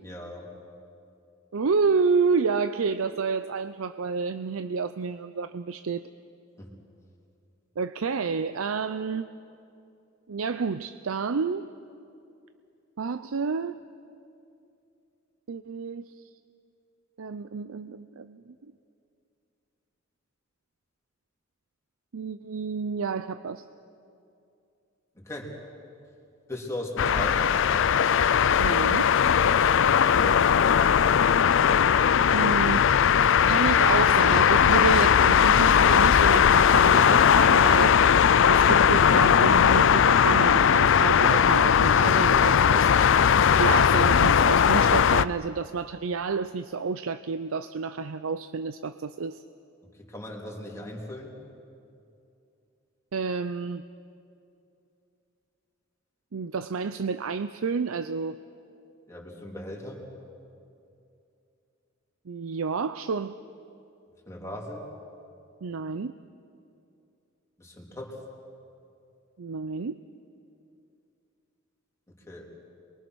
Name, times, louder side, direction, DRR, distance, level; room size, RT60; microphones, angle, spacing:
voice 1, 0.0-0.5 6.6-6.8 25.1-25.5 26.5-27.5 30.1-31.0 49.8-51.4 59.1-60.0 64.3-64.9 67.6-68.2 72.3-72.5, left 1 dB, 15° left, -2 dB, 3.4 m, -38 dB
voice 2, 1.5-6.1 7.8-9.3 10.3-11.7 13.0-13.8 15.5-16.1 17.2-18.4 22.1-23.6 28.6-29.1 32.3-32.9 33.4-38.0 38.5-43.1 43.6-49.4 53.1-53.8 56.3-58.4 62.3-63.3 65.6-66.2 69.4-70.0, right 5 dB, 85° right, 11 dB, 0.6 m, -29 dB
sound 1, 27.0-45.2, left 7 dB, 65° left, 0.5 m, -19 dB
27.5 x 22.5 x 6.3 m, 2.6 s
head